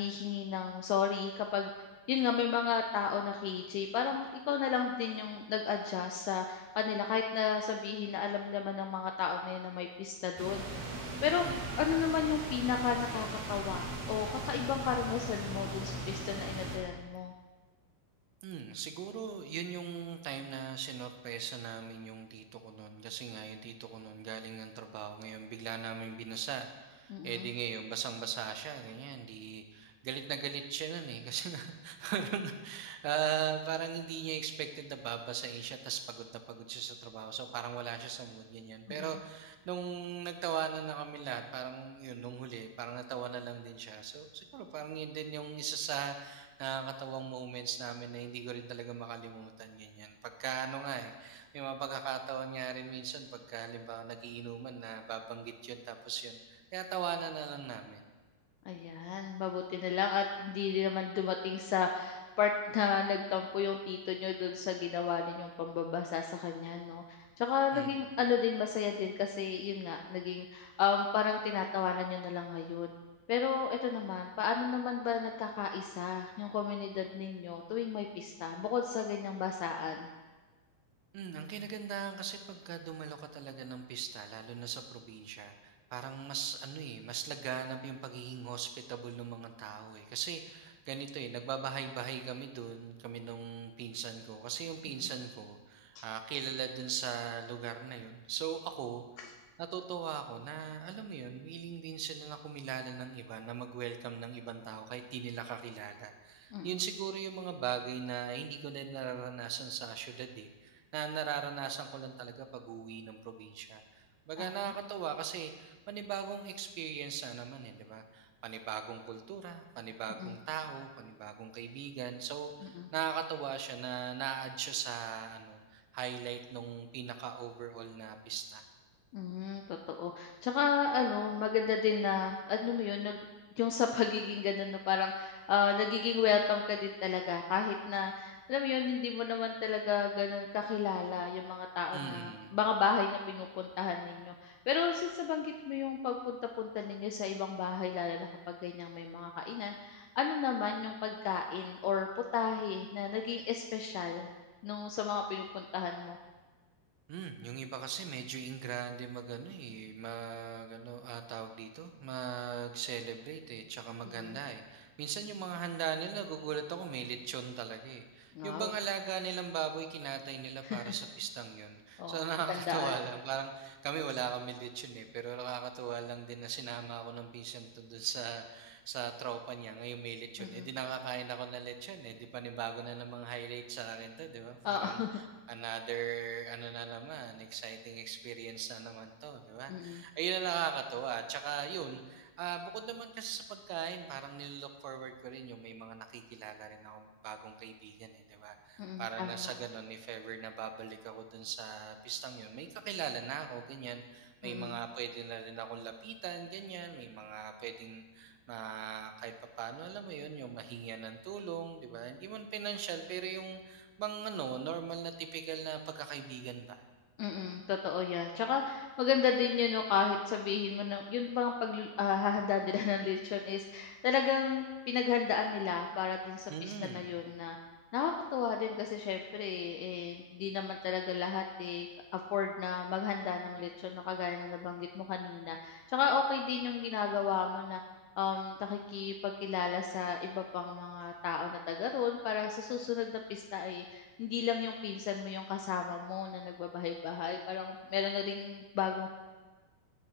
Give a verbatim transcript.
hihingi ng sorry kapag yun nga may mga tao na K J, parang ikaw na lang din yung nag-adjust sa kanila kahit na sabihin na alam naman ng mga tao na yun na may pista dun. Pero ano naman yung pinaka nakakatawa o kakaibang karanasan mo dun sa pista na inattendan mo? Hmm, siguro yun yung time na sinorpresa namin yung tito ko nun kasi nga yung tito ko nun galing ng trabaho ngayon bigla namin binasa. Eh, di Mm. ngayon basang-basa siya ganyan, 'di galit na galit siya nun, eh, kasi nga parang, ah, parang hindi niya expected na babasahin siya ta's pagod na pagod siya sa trabaho so parang wala siya sa mood ganyan. Pero Mm. nung nagtawanan na kami lahat parang yun nung huli parang natawa na lang din siya. So siguro parang yun din yung isa sa nakakatawang moments namin na hindi ko rin talaga makalimutan ganyan. Pagka ano nga, eh, may mga pagkakataon nga rin minsan pagka halimbawa nag-iinuman na babanggit yun tapos yun, kaya tawanan na lang namin. Ayan, mabuti na lang at hindi rin naman dumating sa part na nagtampo yung tito niyo dun sa ginawa ninyong pambabasa sa kanya 'no. Tsaka naging Mm. ano din, masaya din kasi yun nga naging, um, parang tinatawanan niyo na lang ngayon. Pero eto naman, paano naman ba nagkakaisa yung komunidad ninyo tuwing may pista bukod sa ganyang basaan? Hmm, ang kinagandahan kasi pagka dumalo ka talaga ng pista lalo na sa probinsya, parang mas ano, eh, mas laganap yung pagiging hospitable ng mga tao, eh. Kasi ganito, eh, nagbabahay-bahay kami dun, kami nung pinsan ko. Kasi yung Mm, pinsan ko, ah, kilala dun sa lugar na yun. So ako, natutuwa ako na alam mo yun, willing din sila na kumilala ng iba, na mag-welcome ng ibang tao kahit di nila kakilala. Yun mm. siguro yung mga bagay na hindi ko na nararanasan sa siyudad, eh na nararanasan ko lang talaga pag-uwi ng probinsya. Kumbaga Oo, nakakatuwa kasi panibagong experience na naman, eh, 'di ba? Panibagong kultura, panibagong mm, tao, panibagong kaibigan. So, mm. nakakatuwa siya na na-a-add siya sa ano, highlight nung pinaka-overall na pista. Hmm, totoo. Tsaka ano, maganda din na alam mo yun, nag yung sa pagiging gano'n na parang, ah, nagiging welcome ka din talaga kahit na alam mo yun, hindi mo naman talaga gano'n kakilala yung mga tao na Mm. mga bahay na pinupuntahan ninyo. Pero since nabanggit mo yung pagpunta-punta ninyo sa ibang bahay lalo na kapag ganyang may mga kainan, ano naman yung pagkain or putahe na naging espesyal nung sa mga pinupuntahan mo? Hmm, yung iba kasi medyo ingrande mag-ano, eh, mag-ano, ah, tawag dito, mag-celebrate, eh, tsaka Mm. maghanda, eh. Minsan yung mga handa nila nagugulat ako may lechon talaga, eh. Yung bang Wow, alaga nilang baboy kinatay nila para sa pistang yun. So, oo, nakakatuwa handaan. lang parang kami wala kaming lechon, eh, pero nakakatuwa lang din na sinama ako ng pinsan ko dun sa sa tropa niya ngayon may lechon, eh, Mm, di nakakain ako ng lechon, eh, di panibago na namang highlight sa akin 'to, 'di ba? Parang oo. another ano na naman, exciting experience na naman 'to, 'di ba? Mm, Ayun ang nakakatuwa, tsaka yun, ah, bukod naman kasi sa pagkain parang nilo-look forward ko rin yung may mga nakikilala rin akong bagong kaibigan, eh, 'di ba? mm, Para na sa tama. gano'n if ever na babalik ako dun sa pistang yun, may kakilala na ako, ganyan. May Mm, mga puwede na rin akong lapitan, ganyan. May mga puwedeng ma kahit papaano alam mo yun, yung mahingian ng tulong, 'di ba? Hindi man pinansiyal pero yung bang ano, normal na tipikal na pagkakaibigan ba. mm, totoo 'yan. Tsaka maganda din 'yun 'no, kahit sabihin mo na 'yung mga paglu ah, hahanda nila ng lechon is talagang pinaghandaan nila para dun sa pista na Mm, 'yun na nakakatuwa din kasi siyempre, eh, hindi naman talaga lahat, eh, afford na maghanda ng lechon na kagaya ng nabanggit mo kanina. Tsaka okey din 'yung ginagawa mo na, um, nakikipagkilala sa iba pang mga tao na taga roon para sa susunod na pista ay hindi lang yung pinsan mo yung kasama mo na nagbabahay-bahay, parang meron na ring bagong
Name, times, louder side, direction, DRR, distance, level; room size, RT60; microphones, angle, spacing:
voice 1, 0.0-1.7 2.1-10.9 11.2-11.5 11.8-17.3 27.1-27.5 38.9-39.1 58.7-72.9 73.3-80.1 96.0-96.1 99.2-99.3 106.5-106.8 114.4-114.7 120.2-120.4 122.6-122.9 129.1-133.2 133.6-154.3 154.6-156.2 164.1-164.4 168.4-168.7 170.6-170.9 172.0-172.2 172.5-172.9 180.4-180.7 184.6-185.1 189.7-190.0 198.8-199.5 204.4-204.8 217.2-227.6 227.9-231.9 232.1-237.8 238.2-249.1, left 8 dB, 85° left, 4 dB, 2.3 m, -33 dB
sound 1, 10.4-16.8, right 1 dB, 55° right, 2.9 m, -39 dB
voice 2, 11.4-11.9 18.4-58.0 67.7-68.1 81.1-99.0 99.6-128.7 141.9-142.6 157.1-216.8 226.5-227.2, right 9 dB, 90° right, 8 dB, 3.0 m, -40 dB
16.0 x 8.5 x 2.9 m, 1.3 s
omnidirectional pair, 5.1 m